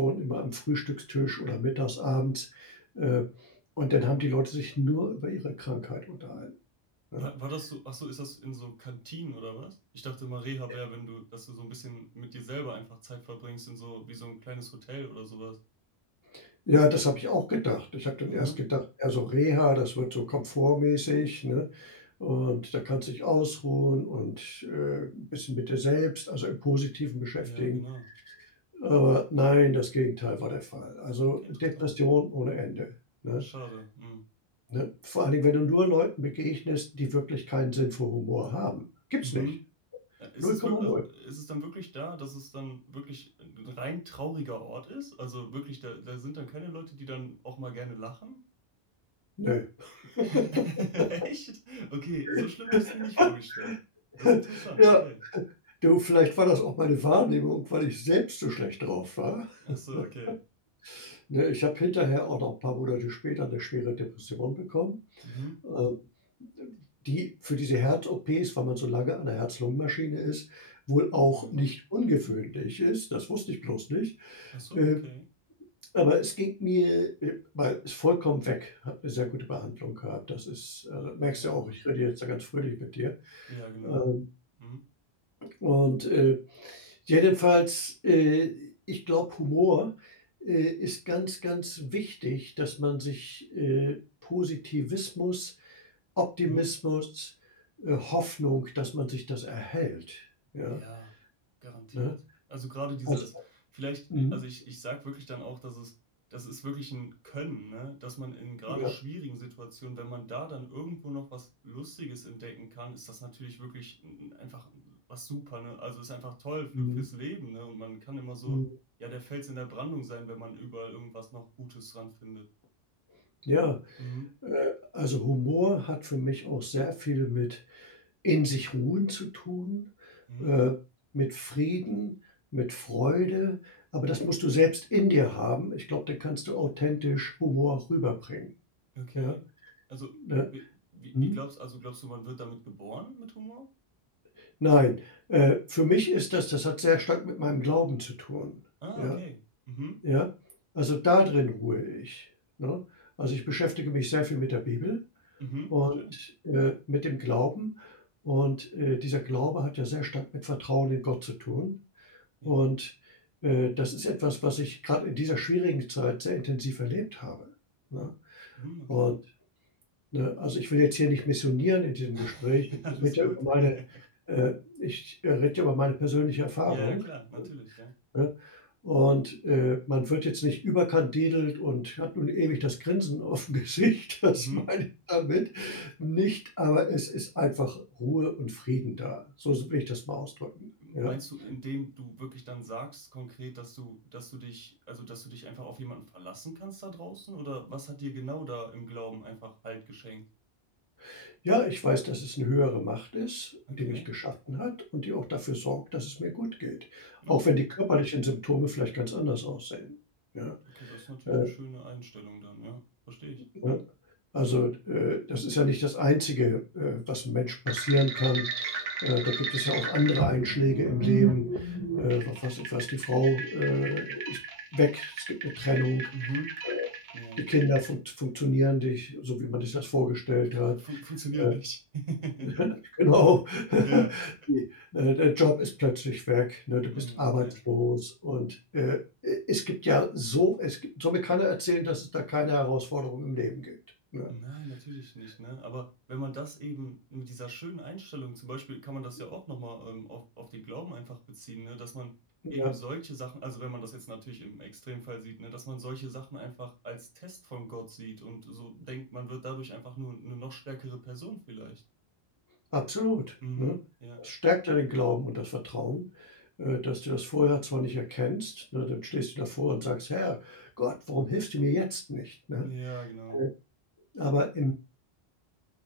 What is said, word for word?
immer am Frühstückstisch oder mittags, abends. Äh, und dann haben die Leute sich nur über ihre Krankheit unterhalten. Ja. War, war das so, ach so, ist das in so Kantinen oder was? Ich dachte mal, Reha wäre, wenn du, dass du so ein bisschen mit dir selber einfach Zeit verbringst, in so, wie so ein kleines Hotel oder sowas. Ja, das habe ich auch gedacht. Ich habe dann erst Mhm. gedacht, also Reha, das wird so komfortmäßig, ne? Und da kannst du dich ausruhen und äh, ein bisschen mit dir selbst, also im Positiven Ja, beschäftigen. genau. Aber nein, das Gegenteil war der Fall. Also Interessant. Depression ohne Ende. Ne? Schade. Mhm. Ne? Vor allen Dingen, wenn du nur Leuten begegnest, die wirklich keinen Sinn für Humor haben. Gibt's nicht. Mhm. Äh, Ist es wirklich, also, null Komma null. ist es dann wirklich da, dass es dann wirklich ein rein trauriger Ort ist? Also wirklich, da, da sind dann keine Leute, die dann auch mal gerne lachen? Nö. Echt? Okay, so schlimm habe ich mir nicht vorgestellt. Das ist interessant, Ja, okay. du, vielleicht war das auch meine Wahrnehmung, weil ich selbst so schlecht drauf war. Ach so, okay. Ne, ich habe hinterher auch noch ein paar Monate später eine schwere Depression bekommen. Mhm. Ähm, die für diese Herz-O Ps, weil man so lange an der Herz-Lungen-Maschine ist, wohl auch Mhm. nicht ungewöhnlich ist. Das wusste ich bloß nicht. Ach so, Äh, okay. aber es ging mir, äh, weil ist vollkommen weg. Habe 'ne sehr gute Behandlung gehabt. Das ist äh, merkst du ja auch, ich rede jetzt da ganz fröhlich mit dir. Ja, genau. Ähm, Mhm. und, äh, jedenfalls, äh, ich glaube, Humor, äh, ist ganz, ganz wichtig, dass man sich, äh, Positivismus, Mhm. Optimismus, äh, Hoffnung, dass man sich das erhält, ja, Ja, ne? garantiert. Also gerade Also dieses, vielleicht, äh, also mhm, ich, ich sage wirklich dann auch, dass es, das ist wirklich ein Können, ne? Dass man in gerade ja, schwierigen Situationen, wenn man da dann irgendwo noch was Lustiges entdecken kann, ist das natürlich wirklich n- einfach was super, ne? Also ist einfach toll für, mhm, fürs Leben, ne? Und man kann immer so, mhm. ja, der Fels in der Brandung sein, wenn man überall irgendwas noch Gutes dran findet. Ja, Mhm. äh, also Humor hat für mich auch sehr viel mit in sich ruhen zu tun, Mhm. äh, mit Frieden, mit Freude, aber das musst du selbst in dir haben. Ich glaube, da kannst du authentisch Humor rüberbringen, ja, Okay. Also, ne? wie, wie, wie Mhm. glaubst, also glaubst du, man wird damit geboren mit Humor? Nein, äh, für mich ist das das hat sehr stark mit meinem Glauben zu tun, Ah, ja, okay. Mhm. ja. Also, da drin ruhe ich, ne? Also, ich beschäftige mich sehr viel mit der Bibel Mhm. Schön. und, äh, mit dem Glauben und, äh, dieser Glaube hat ja sehr stark mit Vertrauen in Gott zu tun Ja. und, äh, das ist etwas, was ich grad in dieser schwierigen Zeit sehr intensiv erlebt habe, ne? Mhm, okay. Und Ne, also, ich will jetzt hier nicht missionieren in diesem Gespräch. Ich Alles rede ja über gut. meine äh, ich, äh, rede ja über meine persönliche Ja, ja, Erfahrung, klar, natürlich, ja. ne? Und, äh, man wird jetzt nicht überkandidelt und hat nun ewig das Grinsen aufm Gesicht, das Mhm. meine ich damit nicht, aber es ist einfach Ruhe und Frieden da. So s will ich das mal ausdrücken, ja? Meinst du, indem du wirklich dann sagst konkret, dass du dass du dich, also, dass du dich einfach auf jemanden verlassen kannst da draußen, oder was hat dir genau da im Glauben einfach Halt geschenkt? Ja, ich weiß, dass es 'ne höhere Macht ist, die mich Okay. geschaffen hat und die auch dafür sorgt, dass es mir gut geht, auch wenn die Mhm. körperlichen Symptome vielleicht ganz anders aussehen, ja? Okay, das ist natürlich eine Äh, schöne Einstellung dann, ja. Verstehe ich. ne? Also, äh, das ist ja nicht das Einzige, äh, was 'm Menschen passieren kann. Äh, da gibt es ja auch andere Einschläge im Leben. Äh, was weiß ich was, die Frau, äh, ist weg, es gibt 'ne Trennung, Mhm. die Ja. Kinder funkt funktionieren nicht, so wie man sich das vorgestellt hat. Fun funktioniert Äh nicht. Genau. Ja. Die äh, der Job ist plötzlich weg, ne? Du bist Mhm, okay. arbeitslos und, äh, e es gibt ja so es gibt soll mir keiner erzählen, dass es da keine Herausforderungen im Leben gibt, ne? Nein, natürlich nicht, ne? Aber wenn man das eben mit dieser schönen Einstellung, zum Beispiel kann man das ja auch noch mal, ähm, auf auf den Glauben einfach beziehen, ne, dass man eben Ja, solche Sachen, also, wenn man das jetzt natürlich im Extremfall sieht, ne, dass man solche Sachen einfach als Test von Gott sieht und so denkt, man wird dadurch einfach nur 'ne noch stärkere Person vielleicht. absolut, ne? Mhm, ja. Das stärkt ja den Glauben und das Vertrauen, äh, dass du das vorher zwar nicht erkennst, ne, dann stehst du davor und sagst: „Herr Gott, warum hilfst du mir jetzt nicht“, ne? Ja, genau. Äh, aber im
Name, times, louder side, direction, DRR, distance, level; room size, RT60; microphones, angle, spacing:
voice 1, 0.0-3.5 3.8-6.5 7.1-7.3 16.3-28.3 28.7-32.9 33.2-33.4 34.7-38.8 39.1-39.4 40.4-41.0 49.4-50.4 52.3-53.8 54.2-55.4 55.8-60.0 60.8-65.9 66.6-66.7 67.0-75.0 75.9-83.5 83.8-84.2 85.6-94.0 94.2-95.8 96.2-97.3 97.8-100.3 100.5-100.8 101.9-102.1 103.1-103.2 104.1-104.4 108.7-108.9 116.7-117.0 118.5-118.7 123.5-124.0 124.4-130.7 131.1-132.1 132.5-138.5 139.1-139.4 139.6-139.7 140.1-140.5 141.1-141.3 144.4-148.6 149.0-149.2 150.0-150.3 150.7-152.3 152.6-152.8 153.2-155.0 155.7-161.7 162.0-162.1 162.4-163.1 163.4-167.5 167.9-168.6 168.9-169.1 170.1-172.7 173.0-173.7 174.3-177.0 177.4-177.5 178.1-184.8 185.1-191.1 201.0-203.5 203.8-210.0 210.3-211.5 213.6-213.8 214.3-224.4 224.7-226.1 226.6-226.9 227.5-230.8 231.4-231.5 232.4-232.7 233.0-238.5 238.7-243.8 244.1-244.3 252.4-252.7 262.7-263.8 264.2-272.7 273.3-273.5 274.1-274.7, left 2 dB, 35° left, 0 dB, 0.3 m, -28 dB
voice 2, 7.2-15.6 18.3-18.6 27.4-28.1 31.2-31.9 33.2-34.2 39.2-39.6 40.2-48.4 50.2-53.7 54.2-55.1 59.6-60.4 65.2-65.6 71.3-71.5 74.5-75.2 81.4-81.7 83.5-84.0 84.6-84.8 96.5-96.7 100.7-101.1 101.6-102.1 102.5-103.3 103.7-105.9 106.3-118.6 119.0-122.4 124.0-124.3 130.3-130.5 138.9-139.4 139.9-140.1 140.5-140.6 140.9-143.7 148.8-149.4 149.7-150.0 155.4-156.1 162.4-162.6 168.6-169.1 172.2-173.8 176.6-177.9 184.3-184.6 190.8-200.2 203.7-204.1 207.2-207.4 210.7-212.8 213.1-213.8 226.1-226.5 227.1-227.4 230.5-232.6 233.8-234.1 236.9-237.6 244.3-252.1 252.5-261.8 263.4-264.2 272.6-273.4, right 2 dB, 45° right, 3 dB, 0.7 m, -40 dB
sound 1, 217.7-227.9, right 6 dB, 90° right, 0.8 m, -33 dB
2.8 x 2.2 x 2.6 m, 0.26 s
omnidirectional pair, 1.0 m